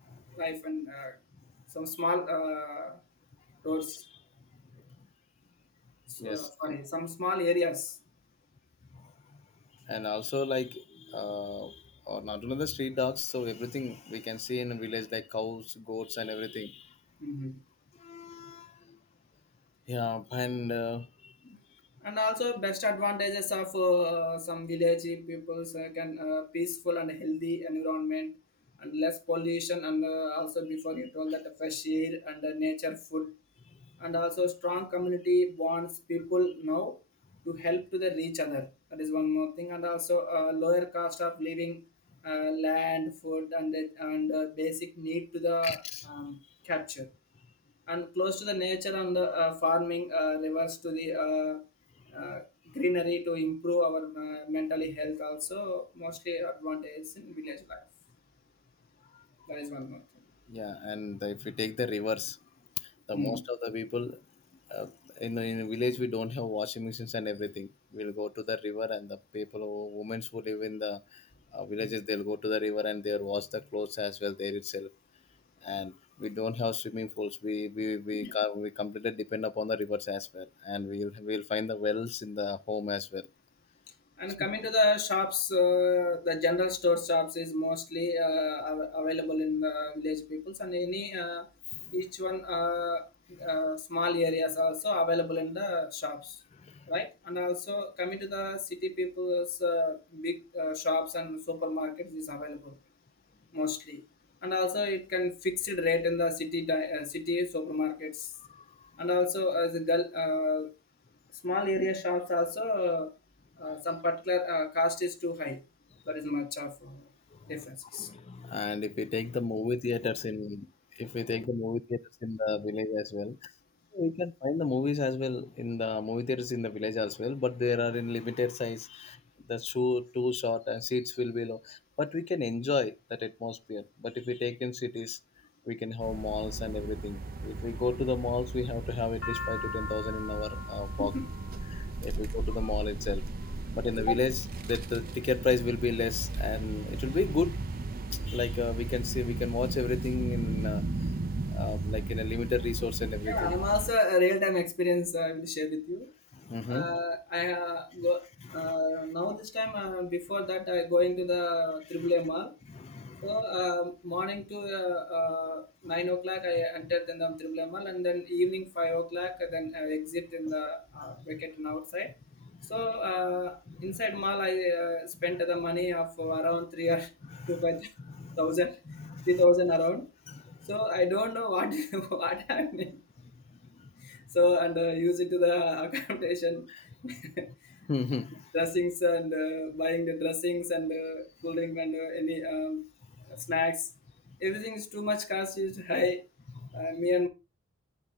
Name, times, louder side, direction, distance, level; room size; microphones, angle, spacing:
voice 1, 0.3-1.2 1.7-3.0 3.6-4.0 6.2-7.9 17.2-17.6 21.4-21.6 22.0-28.3 28.8-33.3 34.0-37.0 37.4-41.8 42.2-45.8 46.0-46.4 46.6-47.1 47.9-51.6 52.1-52.4 52.7-57.8 59.5-60.0 63.1-63.4 78.2-78.3 84.2-91.5 91.9-96.3 96.9-102.8 103.5-104.0 104.4-108.3 109.0-110.7 111.4-113.1 113.6-115.6 116.1-117.1 117.5-118.1 141.0-141.3 153.3-156.1 156.7-158.2 158.5-162.5 163.2-172.1 172.7-177.1 177.5-177.9 178.4-178.8 179.3-180.1 180.7-183.0 184.0-186.7 187.0-187.5 188.5-192.8 193.3-193.9 194.4-196.2 196.7-197.3, left 2 dB, 50° left, 1.4 m, -30 dB
voice 2, 6.2-6.5 8.9-9.1 9.9-16.9 18.0-19.0 19.9-21.3 45.6-46.1 52.2-52.3 59.1-59.2 60.5-62.4 62.8-64.2 64.7-71.2 71.5-74.9 75.6-83.3 91.8-91.9 96.6-96.9 108.5-108.9 113.7-113.8 117.3-117.5 117.9-120.7 121.0-123.5 123.9-129.2 129.5-135.2 135.7-141.2 141.7-147.6 148.1-151.1 151.5-153.6 156.3-157.0 158.6-158.7 162.0-162.1 162.7-163.4 171.3-171.4 172.6-172.7 173.9-174.0 177.4-177.7 178.2-178.4 179.0-179.3 180.5-180.7 183.5-183.9 186.7-186.8 187.9-188.5 193.3-193.4 196.6-196.9, left 4 dB, 30° left, 0.3 m, -33 dB
sound 1, 136.0-153.9, right 2 dB, 45° right, 0.7 m, -35 dB
sound 2, 138.8-143.0 143.8-144.3 144.9-145.6 145.9-146.0 146.2-147.0, left 5 dB, 85° left, 1.8 m, -40 dB
8.6 x 6.2 x 3.5 m
head